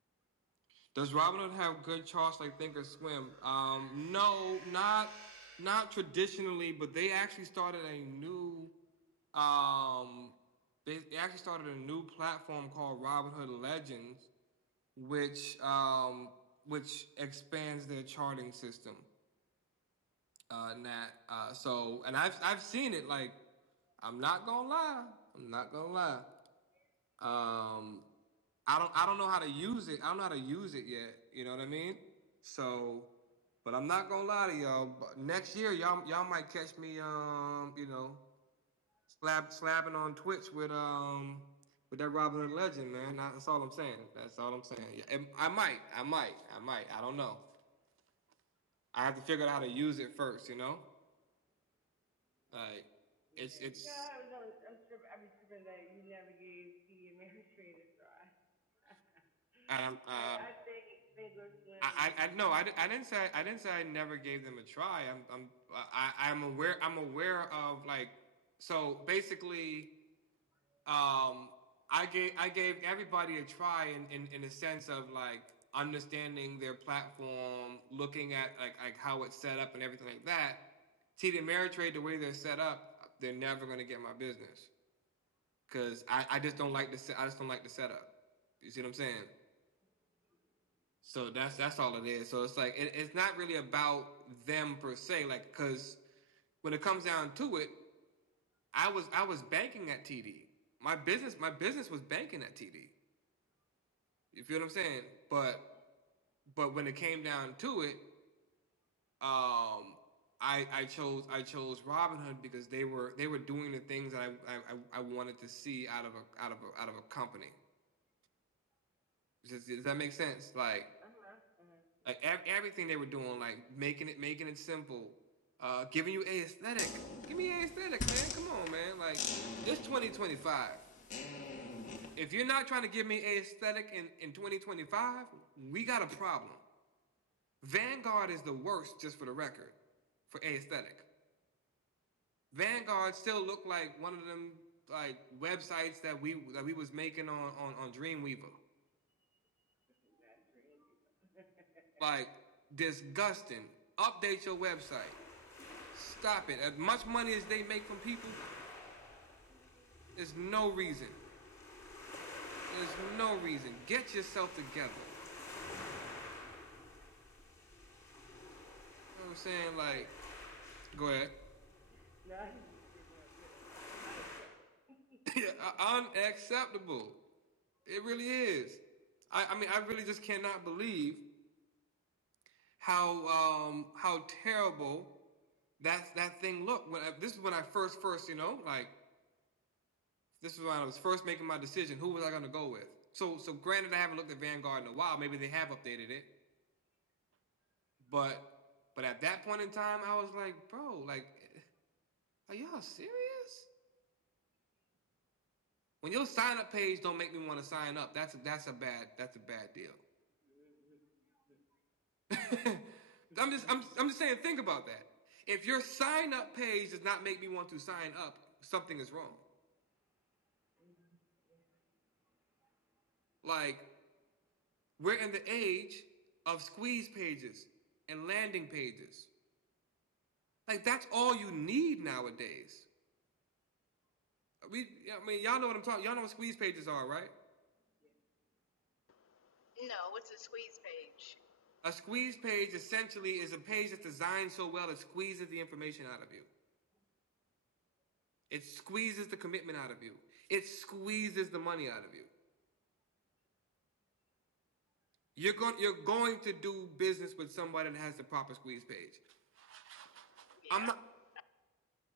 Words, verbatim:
Does Robin Hood have good charts like Thinkorswim? Um, no, not not traditionally, but they actually started a new um, they, they actually started a new platform called Robinhood Legends, which um, which expands their charting system. Uh, Nat, uh, so and I've I've seen it. Like, I'm not gonna lie, I'm not gonna lie. Um, I don't I don't know how to use it. I don't know how to use it yet. You know what I mean? So, but I'm not gonna lie to y'all. But next year, y'all y'all might catch me. Um, you know, slap slapping on Twitch with um with that Robinhood Legend, man. That's all I'm saying. That's all I'm saying. Yeah, I might, I might, I might. I don't know. I have to figure out how to use it first, you know. Like it's it's. No, no, I'm sure. I'm sure that you never gave the administrator a try. Um, uh, I think Thinkorswim. I, I, I no, I, I didn't say I didn't say I never gave them a try. I'm, I'm, I, I'm aware. I'm aware of like. So basically, um, I gave I gave everybody a try in in, in a sense of like understanding their platform, looking at like like how it's set up and everything like that. T D Ameritrade, the way they're set up, they're never going to get my business because I, I just don't like the I just don't like the setup. You see what I'm saying? So that's that's all it is. So it's like it, it's not really about them per se, like because when it comes down to it, I was I was banking at T D. My business my business was banking at T D. You feel what I'm saying? But but when it came down to it, um, I I chose I chose Robinhood because they were they were doing the things that I I, I wanted to see out of a out of a out of a company. Does, does that make sense? Like uh-huh, uh-huh. like ev- everything they were doing, like making it making it simple, uh, giving you a aesthetic. Give me a aesthetic, man. Come on, man. Like it's twenty twenty-five. If you're not trying to give me a aesthetic in, in twenty twenty-five, we got a problem. Vanguard is the worst, just for the record, for aesthetic. Vanguard still look like one of them like websites that we that we was making on, on, on Dreamweaver. Like disgusting. Update your website. Stop it. As much money as they make from people, there's no reason. There's no reason. Get yourself together. You know what I'm saying? Like, go ahead. Yeah, unacceptable. It really is. I, I mean, I really just cannot believe how um, how terrible that that thing looked. When I, this is when I first first you know like. This is when I was first making my decision. Who was I going to go with? So, so granted, I haven't looked at Vanguard in a while. Maybe they have updated it, but, but at that point in time, I was like, bro, like, are y'all serious? When your sign up page don't make me want to sign up, that's that's a bad that's a bad deal. I'm just I'm I'm just saying. Think about that. If your sign up page does not make me want to sign up, something is wrong. Like, we're in the age of squeeze pages and landing pages. Like, that's all you need nowadays. We, I mean, y'all know what I'm talking. Y'all know what squeeze pages are, right? No, what's a squeeze page? A squeeze page essentially is a page that's designed so well it squeezes the information out of you. It squeezes the commitment out of you. It squeezes the money out of you. You're going, you're going to do business with somebody that has the proper squeeze page. Yeah. I'm not.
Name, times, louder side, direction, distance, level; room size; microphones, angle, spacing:
voice 1, 0.9-5.1 5.6-8.7 9.3-10.3 10.9-14.2 15.0-16.3 16.7-19.0 20.5-23.3 24.0-26.2 27.2-28.0 28.7-32.0 32.4-33.0 33.7-38.2 39.2-41.4 41.9-47.4 48.9-50.8 52.5-52.8 53.4-54.1 59.7-60.4 61.8-68.1 68.6-69.9 70.9-71.5 71.9-75.4 75.7-80.6 81.2-84.7 85.7-88.1 88.6-89.3 91.0-95.9 96.6-97.7 98.7-100.4 100.8-102.9 104.3-105.6 106.6-108.0 109.2-110.0 110.4-117.5 119.4-120.9 122.1-125.1 125.6-126.9 127.3-129.2 129.6-130.8 132.2-136.6 137.6-139.7 140.3-140.9 142.5-144.6 144.9-148.6 152.0-152.3 152.7-153.7 154.0-155.1 155.9-158.4 160.2-161.2 162.7-165.1 169.1-170.1 170.9-171.3 175.3-177.1 177.9-178.8 179.3-181.2 182.8-185.1 185.8-188.9 190.4-192.9 193.1-196.2 198.1-198.4 199.0-201.2 201.5-201.6 202.5-203.6 206.0-210.0 212.3-215.0 215.3-218.3 218.6-219.4 223.4-223.8 225.0-226.0 226.5-227.6 228.1-229.3 230.7-232.8 234.6-237.3 241.8-246.4 248.5-250.2 250.5-252.3 255.4-259.1 259.6-261.0, right 7 dB, 60° right, 0.4 m, -37 dB
sound 1, 2.0-6.3, right 3 dB, 80° right, 3.5 m, -58 dB
voice 2, 28.8-29.1 53.3-58.3 58.8-59.2 59.5-62.2 70.7-70.8 86.1-86.2 86.5-86.6 121.0-121.8 150.0-151.0 151.3-151.4 151.7-151.8 159.4-160.0 169.9-170.2 170.9-171.2 171.9-174.5 174.9-175.4 177.9-178.0 210.4-211.6 213.3-213.7 220.8-221.1 221.5-221.6 234.9-235.0 238.0-238.1, equal, 10° right, 1.6 m, -56 dB
sound 2, 126.7-132.2, left 4 dB, 40° left, 2.0 m, -43 dB
sound 3, 154.5-174.4, left 2 dB, 15° left, 3.4 m, -51 dB
voice 3, 239.1-241.9 260.1-260.2 260.5-260.9 261.4-261.5, left 7 dB, 65° left, 0.5 m, -48 dB
13.0 x 12.0 x 7.7 m
head